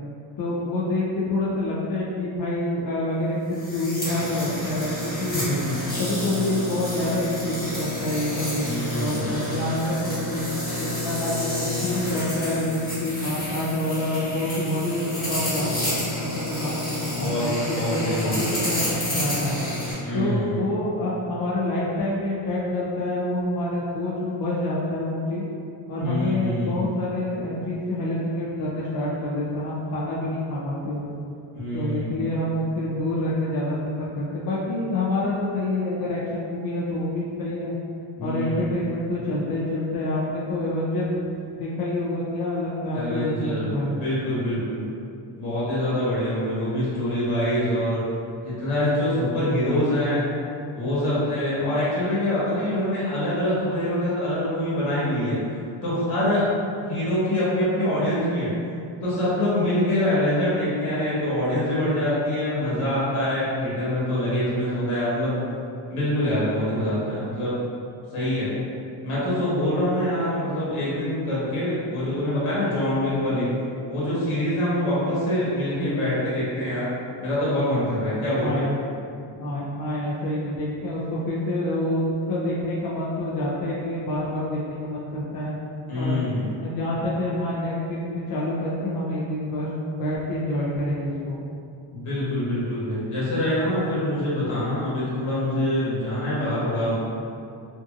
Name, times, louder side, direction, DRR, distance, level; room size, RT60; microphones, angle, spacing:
voice 1, 0.4-5.4 6.0-10.5 10.8-19.6 20.1-25.4 25.9-31.2 31.7-37.8 38.2-41.1 41.6-44.0 78.4-78.7 79.4-85.5 85.9-86.2 86.6-91.4, left 1 dB, 50° left, -6 dB, 0.5 m, -27 dB
sound 1, 3.5-19.9, left 1 dB, 20° left, 1.2 m, -30 dB
voice 2, 5.3-5.9 8.6-9.5 17.1-18.7 20.0-20.6 26.0-26.8 31.5-32.3 38.2-38.7 42.9-44.9 45.4-48.0 48.4-50.2 50.7-55.4 55.8-56.4 56.9-58.5 59.0-65.3 65.9-67.5 68.1-68.5 69.0-73.5 73.9-76.9 77.2-78.6 85.9-86.6 91.9-96.9, left 1 dB, 85° left, -9 dB, 1.2 m, -25 dB
2.6 x 2.5 x 2.4 m, 2.5 s
cardioid pair, 120°, 49 cm